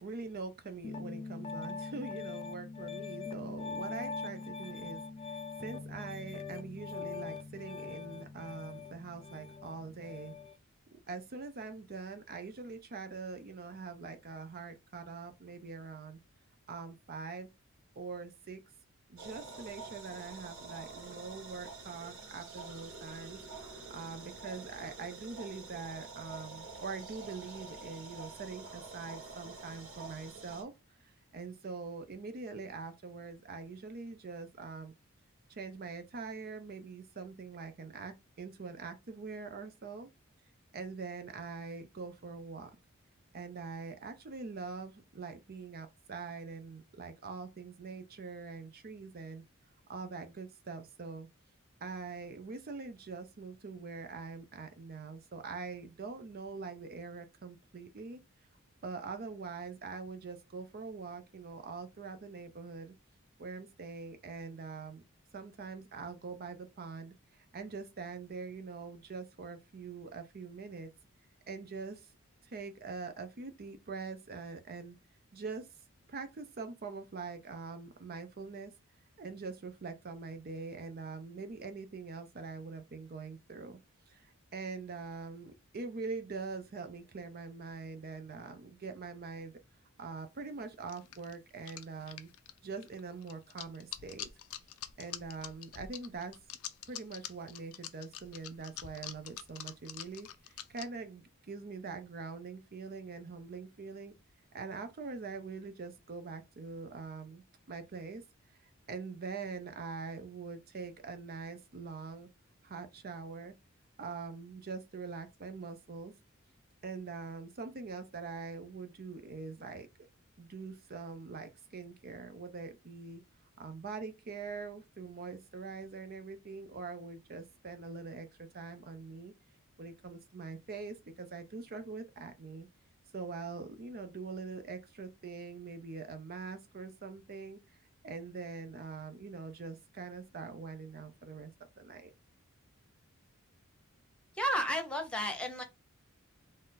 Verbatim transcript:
really no commute when it comes on to, you know, work for me. So what I try to do is, since I am usually like sitting in um, the house like all day, as soon as I'm done, I usually try to, you know, have like a hard cut off, maybe around um, five or six, just to make sure that I have like no work talk after those times. Um, because I, I do believe that, um, or I do believe in, you know, setting aside some time for myself. And so immediately afterwards, I usually just um, change my attire, maybe something like an act into an active wear or so, and then I go for a walk. And I actually love like being outside and like all things nature and trees and all that good stuff. So I recently just moved to where I'm at now. So I don't know like the area completely, but otherwise I would just go for a walk, you know, all throughout the neighborhood where I'm staying. And um, sometimes I'll go by the pond and just stand there, you know, just for a few a few minutes and just take a, a few deep breaths and, and just practice some form of like um, mindfulness and just reflect on my day and um, maybe anything else that I would have been going through. And um, it really does help me clear my mind and um, get my mind uh, pretty much off work and um, just in a more calmer state. And um, I think that's pretty much what nature does to me, and that's why I love it so much. It really kind of gives me that grounding feeling and humbling feeling. And afterwards, I really just go back to um, my place, and then I would take a nice long hot shower um, just to relax my muscles. And um, something else that I would do is like do some like skincare, whether it be um, body care through moisturizer and everything, or I would just spend a little extra time on me when it comes to my face because I do struggle with acne. So I'll, you know, do a little extra thing, maybe a, a mask or something, and then, um, you know, just kind of start winding down for the rest of the night. Yeah, I love that. And like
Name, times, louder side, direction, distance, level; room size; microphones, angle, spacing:
voice 1, 0.0-5.0 5.3-10.3 10.9-16.2 16.7-17.5 18.0-18.6 19.1-23.4 23.9-30.7 31.0-34.9 35.5-40.1 40.7-42.7 43.3-49.4 49.9-51.3 51.8-58.2 58.8-62.9 63.4-65.0 65.3-70.9 71.5-72.1 72.4-75.0 75.3-75.7 76.1-78.7 79.2-83.8 84.1-89.5 90.0-92.3 92.6-94.3 95.0-96.4 96.9-104.1 104.5-107.4 107.7-108.2 108.9-112.3 112.6-113.5 114.0-116.1 116.8-119.9 120.4-123.2 123.6-129.3 129.8-132.7 133.1-137.8 138.0-141.5 141.8-142.1, right 4 dB, 45° right, 0.5 m, -43 dB
Piano, 0.8-10.5, left 4 dB, 25° left, 0.5 m, -42 dB
sound 1, 19.2-30.6, right 3 dB, 70° right, 2.1 m, -47 dB
sound 2, 90.9-100.8, left 11 dB, 85° left, 0.5 m, -45 dB
voice 2, 144.3-145.6, equal, 5° left, 0.9 m, -32 dB
4.1 x 2.5 x 3.9 m
head